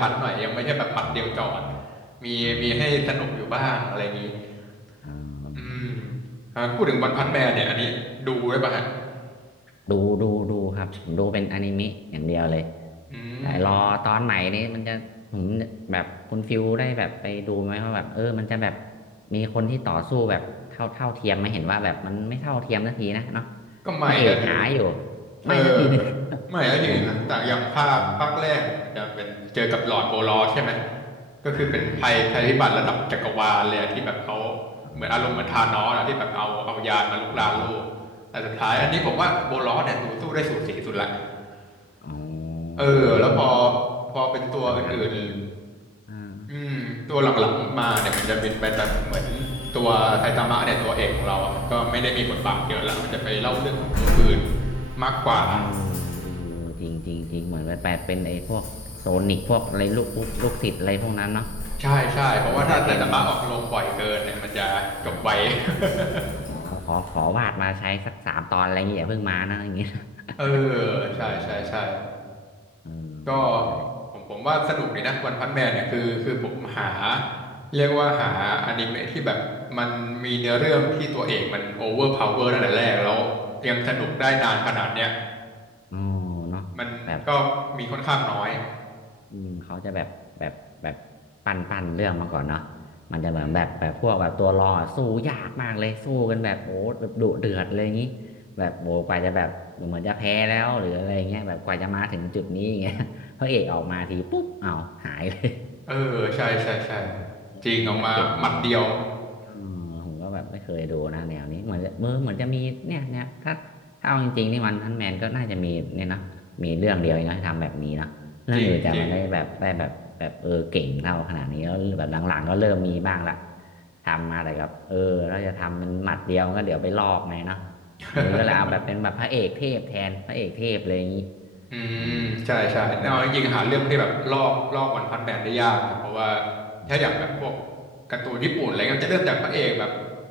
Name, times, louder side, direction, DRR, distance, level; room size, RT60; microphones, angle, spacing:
voice 1, 0.0-1.6 2.2-4.3 5.6-6.1 6.5-7.9 8.2-8.8 13.1-13.6 23.8-24.5 25.4-26.0 26.5-30.8 31.4-34.5 34.9-37.8 38.3-41.2 42.8-43.7 44.1-45.3 46.5-49.5 49.7-54.5 55.0-55.6 61.8-66.2 70.4-72.0 73.3-73.7 74.1-77.2 77.7-79.3 79.7-83.3 83.6-85.1 86.8-87.5 87.7-88.6 93.4-93.5 105.9-107.1 107.6-109.0 118.5-119.0 128.0-128.5 131.7-136.4 136.9-137.5 138.1-139.9, equal, ahead, -2 dB, 1.6 m, -23 dB
voice 2, 1.0-1.8 2.4-3.3 5.0-6.2 7.2-7.3 9.9-12.7 13.4-15.1 15.3-18.8 19.3-23.5 24.1-25.0 25.4-26.4 26.8-27.6 28.0-28.3 31.5-32.5 34.8-35.7 37.3-37.7 38.7-39.3 42.0-43.5 44.7-45.5 46.1-46.5 52.1-52.7 53.8-54.5 55.3-58.7 59.0-61.5 62.5-63.3 65.0-65.5 66.5-70.4 70.7-70.8 71.1-71.8 72.8-73.9 84.0-84.4 85.9-86.7 87.1-87.2 89.3-90.1 90.4-91.0 91.5-92.7 93.1-98.1 98.6-105.6 107.0-108.7 109.5-113.6 114.0-116.3 116.6-118.1 118.5-123.4 124.0-127.6 128.1-131.3 131.9-132.3 132.7-133.2 136.8-137.1 137.4-137.5, left 4 dB, 40° left, 14 dB, 0.5 m, -26 dB
Insect / Alarm, 47.8-67.3, equal, 70° left, 3.5 m, -30 dB
sound 1, 49.1-56.7, equal, 75° right, 2.1 m, -35 dB
17.0 x 8.1 x 5.9 m, 1.5 s
head